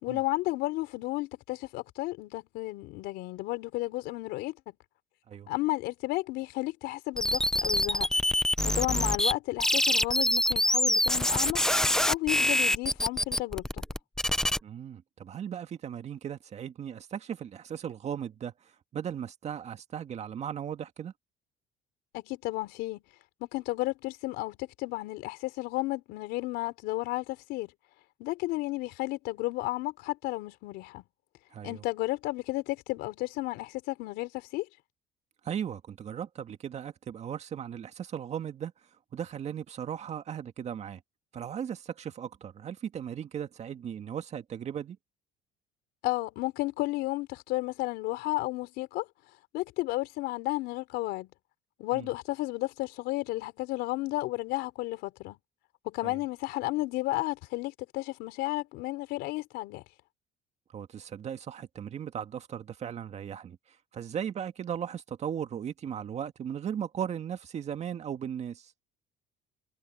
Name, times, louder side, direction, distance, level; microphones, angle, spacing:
voice 1, 0.0-4.8 5.5-8.1 8.6-11.6 12.1-13.7 22.1-23.0 23.4-27.7 28.2-31.0 31.6-34.7 46.0-49.1 49.5-51.3 51.8-55.4 55.8-59.8, left 19 dB, 80° left, 4.5 m, -33 dB
sound 1, 7.2-9.3 9.6-14.6, left 1 dB, 5° left, 0.6 m, -25 dB
voice 2, 14.6-18.5 18.9-21.1 31.5-31.8 35.4-38.7 39.1-41.0 41.3-45.0 51.9-52.1 56.0-56.2 60.7-63.6 63.9-68.7, right 8 dB, 40° right, 1.9 m, -37 dB
cardioid pair, 120°, 17 cm